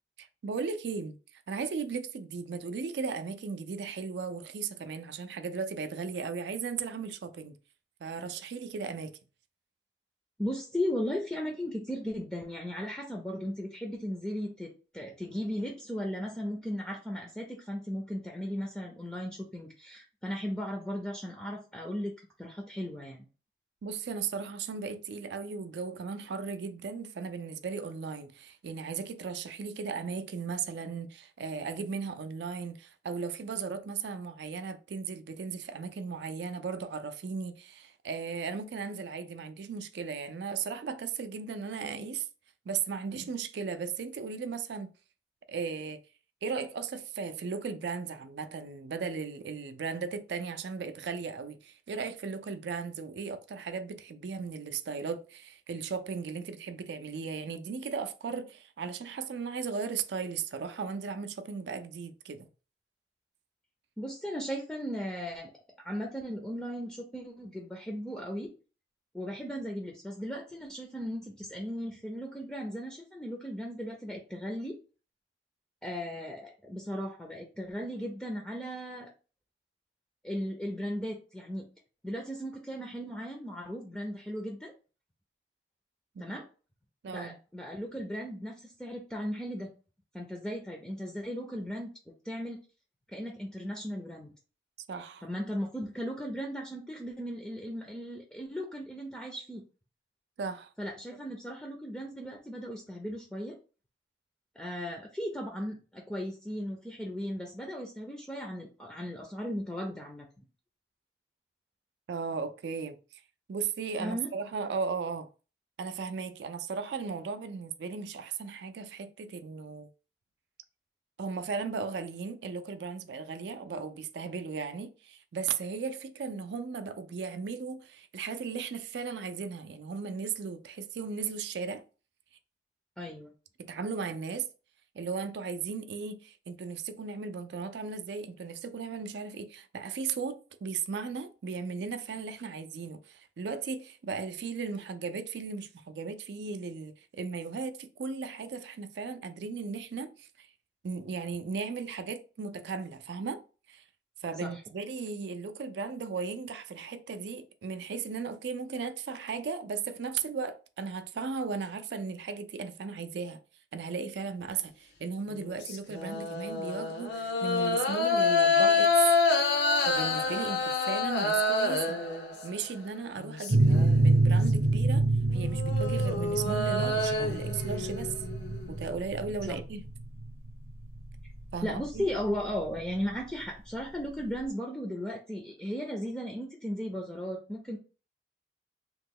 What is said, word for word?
بقولك ايه؟ انا عايزه اجيب لبس جديد، ما تقولي لي كده اماكن جديده حلوه ورخيصه كمان، عشان حاجات دلوقتي بقت غاليه قوي، عايزه انزل اعمل شوبينج. فرشحي لي كده اماكن. بصي والله في اماكن كتير جدا، يعني على حسب برضو انت بتحبي تنزلي تت- تجيبي لبس، ولا مثلا ممكن عارفه مقاساتك فانت ممكن تعملي مثلا اونلاين شوبينج. فانا احب اعرف برضو عشان اعرف اقول لك اقتراحات حلوه يعني. بصي انا الصراحه عشان بقيت تقيل قوي والجو كمان حر جدا، فانا بالنسبه لي اونلاين. يعني عايزاكي ترشحي لي كده اماكن مثلا آه، اجيب منها اونلاين. او لو في بازارات مثلا معينه بتنزل بتنزل في اماكن معينه برضو عرفيني. آه، انا ممكن انزل عادي، ما عنديش مشكله. يعني انا الصراحه بكسل جدا ان انا اقيس، بس ما عنديش مشكله. بس انت قولي لي مثلا آه، ايه رأيك اصلا في في اللوكال براندز عامة، بدل ال- البراندات التانية عشان بقت غالية قوي؟ ايه رأيك في اللوكال براندز، وايه اكتر حاجات بتحبيها من الستايلات الشوبينج اللي انت بتحبي تعمليها؟ يعني اديني كده افكار، علشان حاسة ان انا عايزة اغير ستايلي الصراحة، وانزل اعمل شوبينج بقى جديد كده. بصي انا شايفه ان آه، عامه الاونلاين شوبينج بحبه قوي، وبحب انزل اجيب لبس. بس دلوقتي انا شايفه ان انت بتساليني في اللوكال براندز، انا شايفه ان اللوكال براندز دلوقتي بقت تغلي. آه بصراحه بقت تغلي جدا على ال- البراندات يعني. دلوقتي مثلا ممكن تلاقي محل معين معروف براند حلو جدا، تمام، اه. بقى بقى اللوكال براند نفس السعر بتاع المحل ده. فانت ازاي؟ طيب انت ازاي لوكال براند وبتعمل كأنك انترناشونال براند؟ طب صح. ما انت المفروض كلوكال براند عشان تخدم ال- ال- ال- ال- اللوكال اللي انت عايش فيه. صح. فلا، شايفه ان بصراحه اللوكال براندز دلوقتي بدأوا يستهبلوا شويه. آه في طبعا كويسين وفي حلوين، بس بدأوا يستهبلوا شويه عن ال- عن الاسعار المتواجده عامه. اه، اوكي. بصي انا فاهمه. الصراحه اه اه اه انا فاهماكي. انا الصراحه الموضوع بالنسبه لي مش احسن حاجه في حته انه هما فعلا بقوا غاليين، اللوكال براندز بقت غالية وبقوا بيستهبلوا يعني. بس هي الفكرة ان هما بقوا بيعملوا الحاجات اللي احنا فعلا عايزينها. يعني هما نزلوا، تحسيهم نزلوا الشارع، ايوه. اتعاملوا مع الناس. اللي هو انتوا عايزين ايه؟ انتوا نفسكم نعمل بنطلونات عامله ازاي؟ انتوا نفسكم نعمل مش عارف ايه. بقى في صوت بيسمعنا بيعمل لنا فعلا اللي احنا عايزينه. دلوقتي بقى في للمحجبات، في اللي مش محجبات، في للمايوهات، في كل حاجه. فاحنا فعلا قادرين ان احنا ن- يعني نعمل حاجات متكاملة، فاهمة؟ صح. فبالنسبة لي اللوكال براند هو ينجح في الحتة دي، من حيث ان انا اوكي ممكن ادفع حاجة، بس في نفس الوقت انا هدفعها وانا عارفة ان الحاجة دي انا فعلا عايزاها. انا هلاقي فعلا مقاسها. لان هما دلوقتي اللوكال براند كمان بيواجهوا من السمول للاربعة اكس. فبالنسبة لي انتوا فعلا ناس كويسة. مش ان انا اروح اجيب من من براند كبيرة هي مش بتواجه غير من سمول للارج او لاكس لارج بس. وده قليل قوي لو صح. لقيتها. لا فاهمة بصي، قصدي؟ هو اه يعني معاكي حق بصراحه. اللوكال براندز برضو دلوقتي هي لذيذه، لان انت بتنزلي بازارات، ممكن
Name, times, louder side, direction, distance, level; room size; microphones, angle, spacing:
voice 1, 0.2-1.2 1.5-7.6 8.0-9.1 23.8-42.3 42.7-44.9 45.5-46.0 46.4-62.5 86.2-86.3 87.0-87.4 94.9-95.3 100.4-100.7 112.1-113.2 113.5-115.3 115.8-119.9 121.2-131.8 133.6-134.5 135.0-150.5 150.8-153.4 153.7-153.8 154.2-163.4 163.7-169.1 169.8-172.0 172.4-175.1 175.3-178.1 178.7-179.8 181.5-182.0, right 5 dB, 75° right, 0.4 m, -36 dB
voice 2, 10.4-22.1 22.4-23.3 64.0-65.5 65.8-68.5 69.1-74.8 75.8-79.1 80.2-81.6 82.0-84.7 86.2-86.4 87.1-89.7 90.1-91.9 92.2-92.6 93.1-94.3 95.2-99.6 100.8-103.6 104.6-110.4 114.0-114.3 133.0-133.3 154.4-154.5 179.5-179.6 181.6-187.8, equal, 5° left, 0.4 m, -36 dB
sound 1, 165.3-172.7 173.2-174.3 175.3-179.2, left 3 dB, 70° left, 0.6 m, -28 dB
sound 2, 173.5-182.9, right 2 dB, 55° right, 0.7 m, -27 dB
3.0 x 2.1 x 3.6 m
head